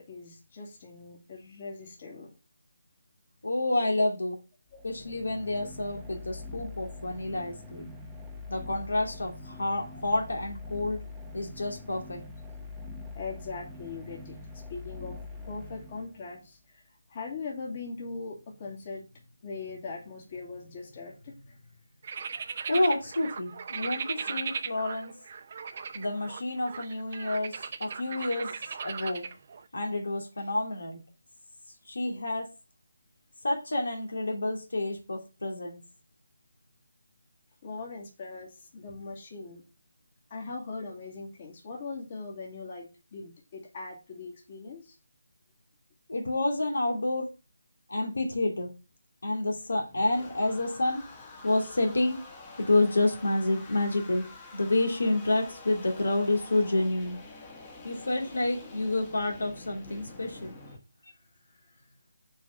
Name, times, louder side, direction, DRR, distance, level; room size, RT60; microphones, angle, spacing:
voice 1, 0.0-2.3 4.7-4.8 13.1-15.2 15.4-21.6 37.6-39.6 40.3-45.0 61.5-61.8, left 4 dB, 35° left, -1 dB, 2.4 m, -41 dB
voice 2, 3.4-4.3 4.8-7.9 8.5-11.0 11.3-12.2 22.7-25.1 25.9-28.5 28.8-29.2 29.7-31.0 31.9-32.5 33.4-35.8 46.1-47.3 47.9-48.7 49.2-51.1 51.4-52.2 52.6-54.3 54.5-57.2 57.8-60.5, left 2 dB, 75° left, 2 dB, 2.4 m, -29 dB
sound 1, 4.7-16.5, left 3 dB, 5° right, 0.9 m, -44 dB
sound 2, 22.0-29.6, right 6 dB, 40° right, 0.7 m, -37 dB
sound 3, 49.5-60.8, left 3 dB, 15° left, 1.5 m, -48 dB
6.1 x 4.7 x 6.7 m, 0.30 s
figure-of-eight pair, 160°, 0 cm